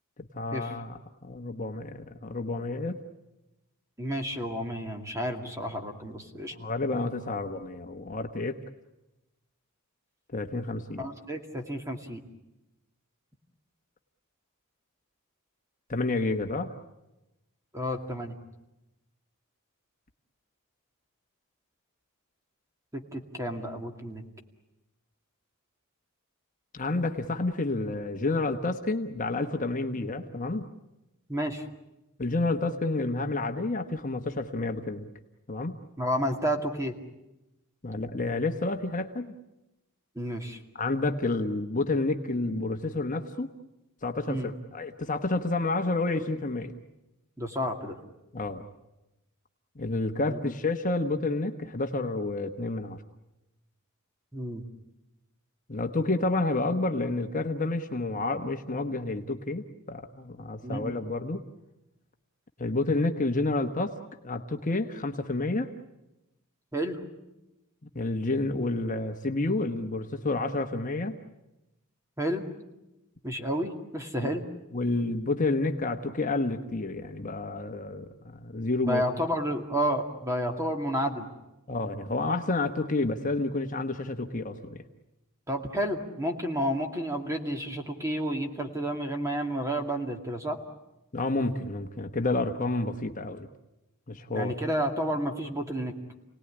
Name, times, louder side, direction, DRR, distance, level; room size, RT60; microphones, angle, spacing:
voice 1, 0.3-3.0 6.5-8.6 10.3-11.1 15.9-16.7 26.7-30.7 32.2-35.1 35.5-35.7 37.8-39.3 40.7-43.5 44.0-46.8 48.3-48.6 49.8-53.0 55.7-61.4 62.6-64.0 64.2-65.7 67.9-71.2 74.2-74.3 74.7-79.0 81.7-84.8 91.1-93.5 94.1-94.5, left 2 dB, 35° left, 5 dB, 1.2 m, -29 dB
voice 2, 4.0-6.5 11.0-12.2 17.7-18.4 22.9-24.2 31.3-31.6 36.0-36.9 40.2-40.6 44.3-44.5 47.4-48.0 50.3-50.4 54.3-54.6 60.6-60.9 66.7-67.0 72.2-72.4 73.2-74.4 78.9-81.3 85.5-90.6 94.3-95.9, equal, 15° right, 4 dB, 2.3 m, -31 dB
29.5 x 19.0 x 10.0 m, 0.97 s
head